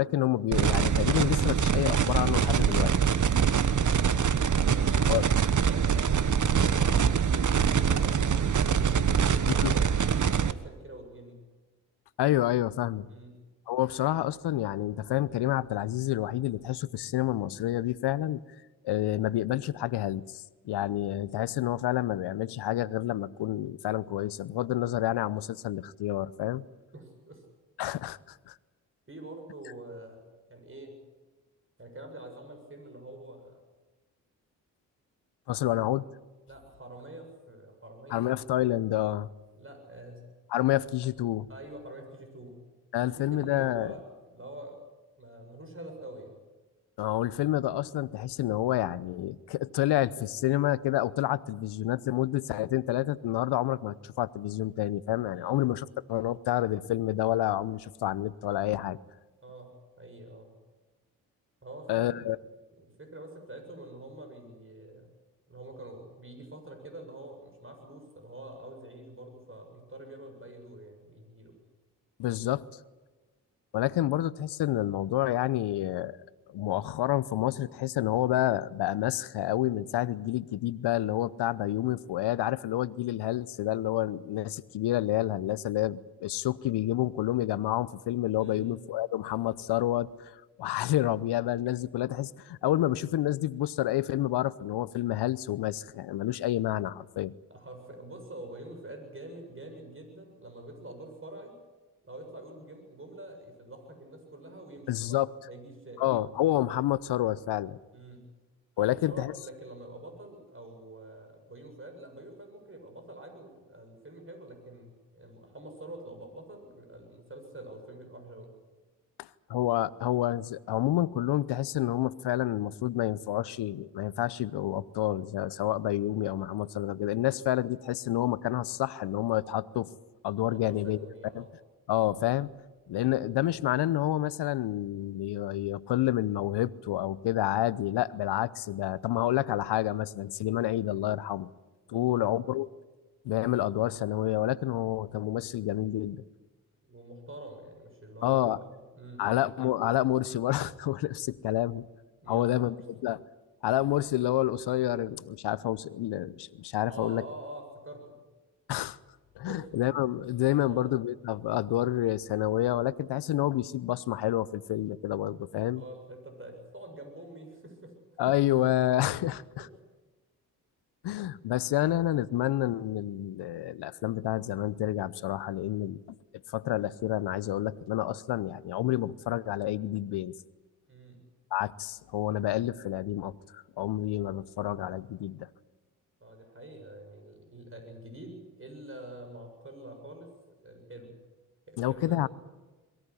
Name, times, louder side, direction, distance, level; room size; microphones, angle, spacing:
voice 1, 0.0-2.9 5.1-5.2 9.5-9.7 12.2-13.1 13.7-18.4 18.8-26.6 27.8-28.2 28.5-28.6 35.5-36.0 38.1-39.3 40.5-41.5 42.9-43.9 47.0-59.0 61.9-62.4 72.2-72.6 73.7-76.2 76.5-90.3 90.6-97.3 104.9-105.3 106.0-107.8 108.8-109.3 119.2-129.9 130.2-131.0 131.4-131.5 131.9-132.5 132.9-141.5 141.9-142.7 143.2-146.2 148.2-148.6 149.2-151.9 152.3-152.8 153.0-153.2 153.6-157.2 158.7-159.0 159.4-165.8 168.2-169.7 171.0-176.0 176.5-180.3 181.5-185.5 191.8-192.3, left 14 dB, 70° left, 0.8 m, -29 dB
sound 1, 0.5-10.5, right 7 dB, 45° right, 1.3 m, -24 dB
voice 2, 4.5-8.3 8.7-11.4 13.1-13.4 26.9-27.4 29.1-31.0 31.8-33.6 35.5-35.7 36.5-38.5 39.5-40.3 41.5-42.6 43.0-44.8 45.2-46.4 55.3-55.6 59.4-60.5 61.6-62.1 62.8-65.1 65.5-71.6 88.4-88.7 97.5-101.5 102.0-106.3 107.9-108.2 108.8-118.5 130.5-131.5 141.9-142.5 146.9-149.2 152.2-152.8 156.9-158.2 159.5-159.7 160.5-160.8 165.7-167.9 168.2-168.3 169.6-169.7 180.9-181.2 186.2-190.3 190.6-191.2 191.7-192.2, right 1 dB, 30° right, 7.6 m, -46 dB
22.5 x 17.0 x 9.9 m
hypercardioid pair, 45°, 42 cm